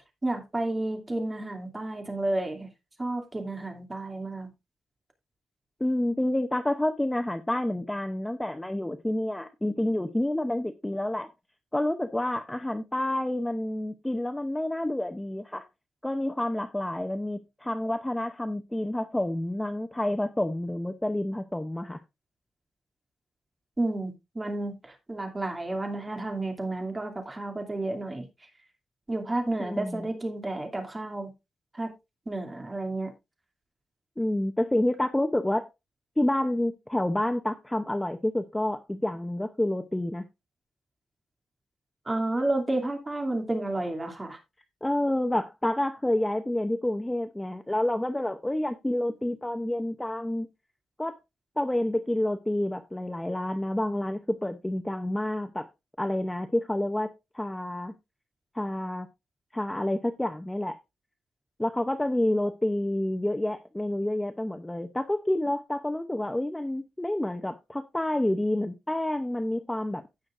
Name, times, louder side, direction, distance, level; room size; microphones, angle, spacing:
voice 1, 0.2-2.7 3.0-4.5 23.8-28.2 29.1-31.3 31.7-31.9 32.3-33.1 42.1-44.4, right 2 dB, 20° right, 2.5 m, -31 dB
voice 2, 5.8-11.3 11.7-15.6 16.0-22.0 29.6-30.1 34.2-35.7 36.2-40.2 44.8-50.5 51.0-51.2 51.6-55.7 56.0-57.9 58.5-59.1 59.5-60.8 61.6-70.0, left 1 dB, 10° left, 0.7 m, -29 dB
16.5 x 6.3 x 2.5 m
wide cardioid pair, 125°, 0 cm